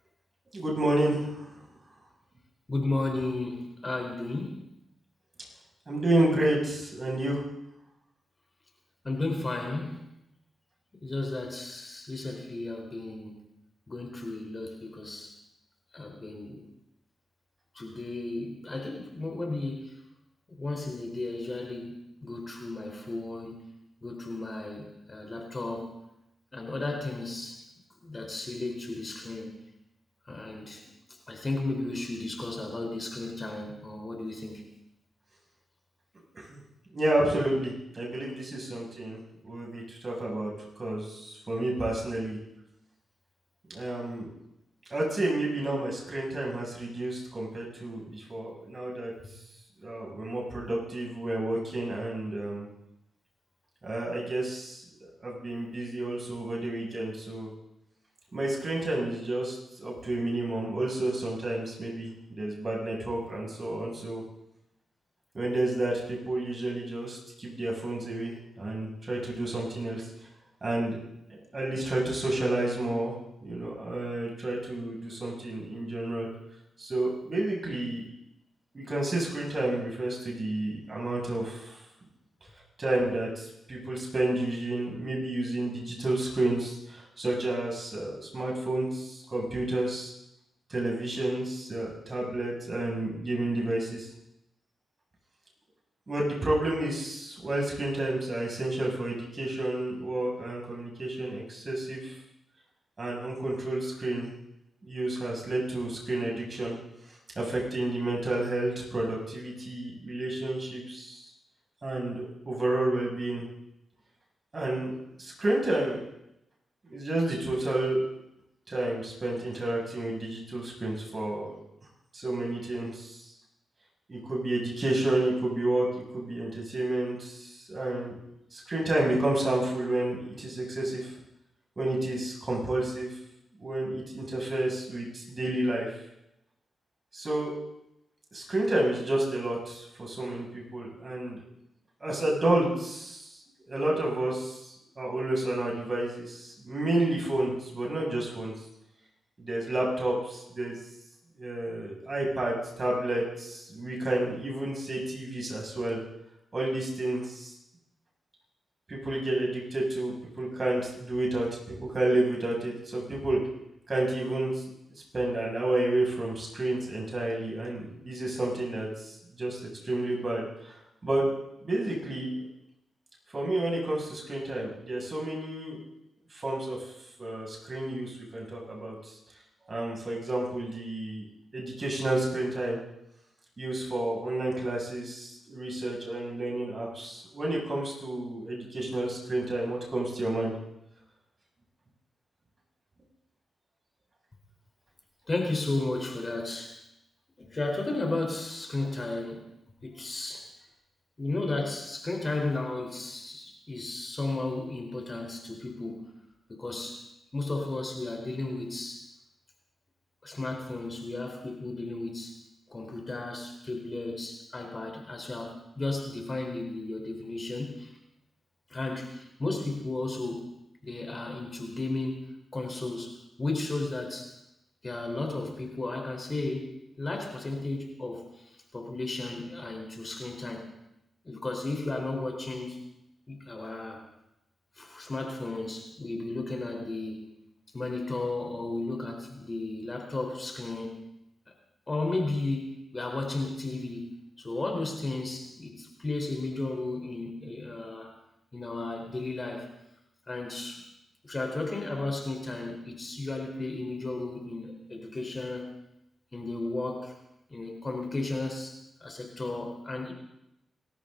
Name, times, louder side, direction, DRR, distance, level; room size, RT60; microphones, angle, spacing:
voice 1, 0.5-1.4 5.9-7.4 36.3-36.6 36.9-40.5 40.8-42.4 43.7-44.3 44.9-49.1 49.8-52.7 53.8-57.5 58.3-64.2 65.3-70.0 70.6-71.0 71.3-73.2 73.4-76.3 76.8-78.1 78.7-81.8 82.8-90.1 90.7-94.1 96.1-102.1 103.0-104.3 104.8-106.8 107.4-111.3 111.8-113.4 114.5-116.0 116.8-118.1 118.7-121.6 122.1-123.2 124.1-125.9 126.1-128.2 128.5-131.1 131.8-133.2 133.6-136.0 137.1-137.5 138.3-141.4 142.0-148.5 149.4-150.8 151.4-156.0 156.5-157.5 158.9-163.4 163.9-164.6 165.1-171.3 171.6-172.5 173.3-175.8 176.3-176.9 177.2-179.2 179.7-181.3 181.5-182.8 183.6-190.5, right 1 dB, 40° right, -2 dB, 6.9 m, -30 dB
voice 2, 2.7-4.7 9.0-10.0 10.9-13.4 13.9-15.4 15.9-16.7 17.7-19.9 20.5-23.6 24.0-25.9 26.5-27.6 28.0-29.6 30.3-30.8 31.3-34.7 49.2-49.3 195.3-196.8 197.4-199.5 199.8-200.5 201.2-206.1 206.5-207.0 207.3-209.1 210.2-212.4 212.7-217.9 218.7-220.5 220.8-222.2 222.5-224.3 224.8-228.4 228.7-230.7 231.2-232.8 233.3-234.0 234.8-237.4 237.7-240.9 241.9-248.1 248.5-249.7 250.3-250.8 251.2-255.7 256.3-257.1 257.5-260.1, left 2 dB, 35° left, 2 dB, 4.1 m, -34 dB
27.5 x 13.5 x 3.9 m, 0.83 s
cardioid pair, 55°, 0 cm